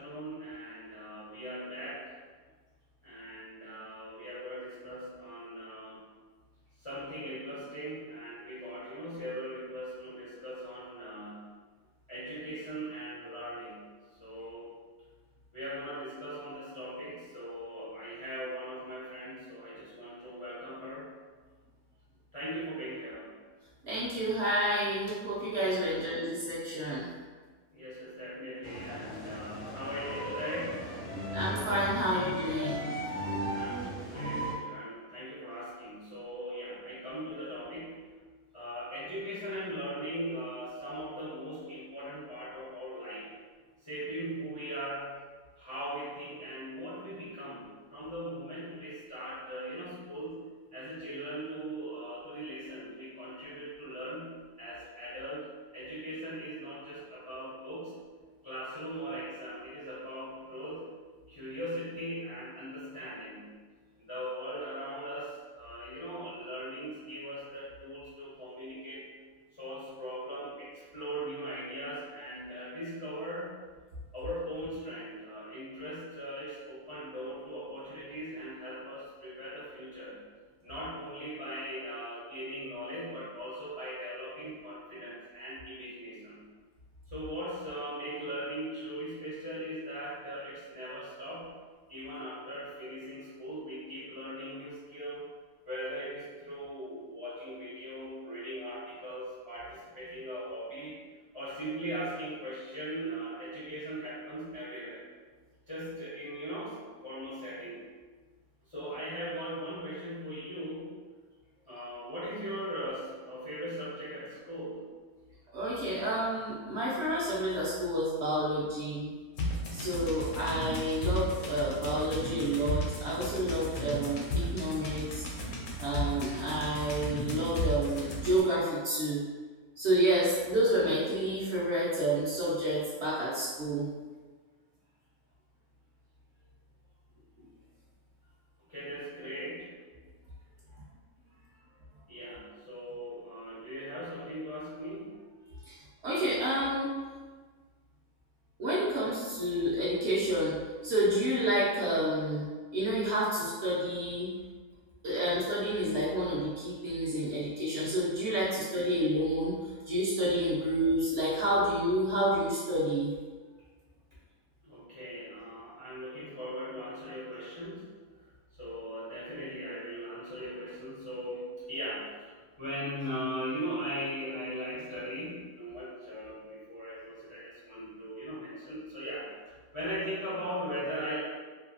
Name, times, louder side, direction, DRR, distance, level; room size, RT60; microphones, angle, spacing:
voice 1, 0.0-2.2 3.0-6.0 6.8-11.5 12.1-13.8 14.2-14.7 15.5-21.1 22.3-23.3 25.8-26.0 27.7-30.9 33.5-38.0 38.5-43.3 43.8-45.2 45.6-50.4 50.7-57.9 58.4-60.9 61.3-63.5 64.0-69.1 69.5-73.5 74.1-80.2 80.6-86.4 87.1-91.5 91.9-95.3 95.7-101.0 101.3-105.0 105.7-107.8 108.7-110.9 111.7-114.9 138.7-139.7 140.7-140.8 141.5-141.6 142.1-145.8 164.6-167.9 168.6-172.1 172.6-181.2, equal, 40° left, -10 dB, 0.5 m, -40 dB
voice 2, 23.8-27.1 31.3-32.8 115.5-119.1 119.7-125.3 125.8-129.2 129.8-133.9 145.7-146.9 148.6-154.3 155.0-159.5 159.9-163.1, right 1 dB, 60° right, -8 dB, 0.8 m, -29 dB
sound 1, 28.6-34.5, equal, 60° left, 0.8 m, -37 dB
sound 2, 119.4-128.4, equal, 80° left, 1.1 m, -35 dB
2.7 x 2.2 x 2.6 m, 1.4 s
omnidirectional pair, 1.5 m